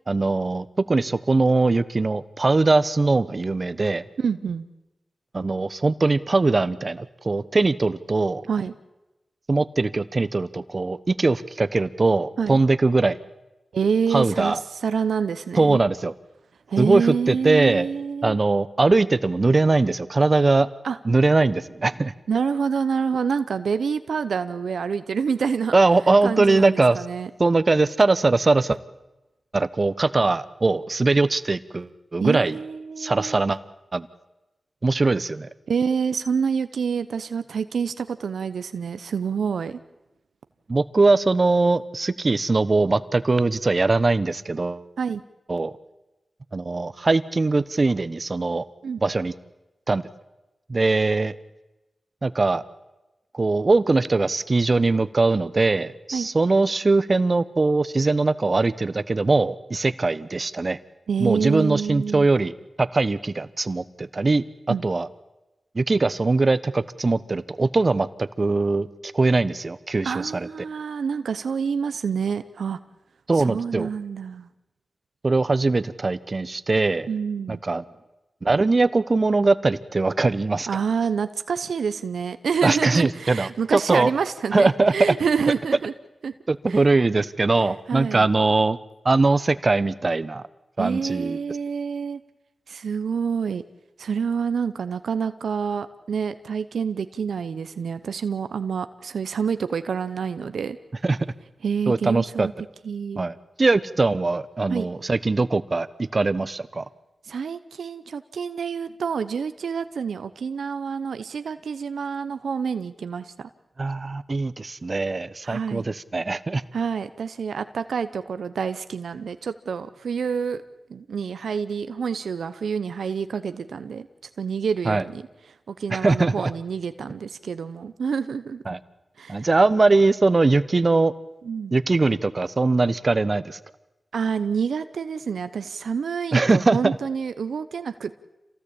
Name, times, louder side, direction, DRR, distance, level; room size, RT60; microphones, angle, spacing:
voice 1, 0.1-4.0 5.3-8.4 9.5-13.2 14.1-14.6 15.6-16.1 16.8-17.9 18.2-20.7 21.0-22.1 25.7-27.0 27.4-28.8 29.5-32.6 33.0-33.6 33.9-34.1 34.8-35.5 40.7-44.8 45.5-45.7 46.5-48.6 49.0-49.3 49.9-50.1 50.7-51.4 52.2-52.6 53.3-60.8 61.2-62.5 62.8-64.4 64.8-65.1 65.7-68.9 69.1-70.5 73.3-73.9 75.2-77.1 77.5-77.8 78.4-80.7 82.6-84.1 84.5-85.1 86.5-88.8 89.0-90.4 90.8-91.4 101.0-101.2 101.9-102.5 103.2-106.9 113.8-116.6 124.9-125.0 125.9-126.5 128.7-128.8 129.3-131.1 131.7-133.6 136.3-137.0, right 3 dB, 50° right, 15 dB, 1.1 m, -21 dB
voice 2, 4.2-4.7 8.5-8.7 12.4-12.6 13.7-15.8 16.7-18.4 20.8-21.0 22.3-25.7 26.2-27.3 32.2-33.4 35.7-39.8 45.0-45.2 48.8-49.0 56.1-56.3 61.1-62.3 64.7-64.8 70.0-72.8 73.4-74.5 77.1-77.6 80.7-85.9 86.2-86.3 86.7-86.8 87.9-88.3 90.8-92.2 92.7-93.6 94.0-100.8 101.6-102.5 102.8-103.2 104.7-104.9 107.3-113.5 115.4-115.9 116.7-120.6 120.9-124.1 124.4-125.2 125.7-128.6 129.2-129.5 131.4-131.7 134.1-138.2, right 6 dB, 90° right, 12 dB, 0.8 m, -27 dB
27.0 x 18.0 x 8.7 m, 1.0 s
cardioid pair, 40°, 0 cm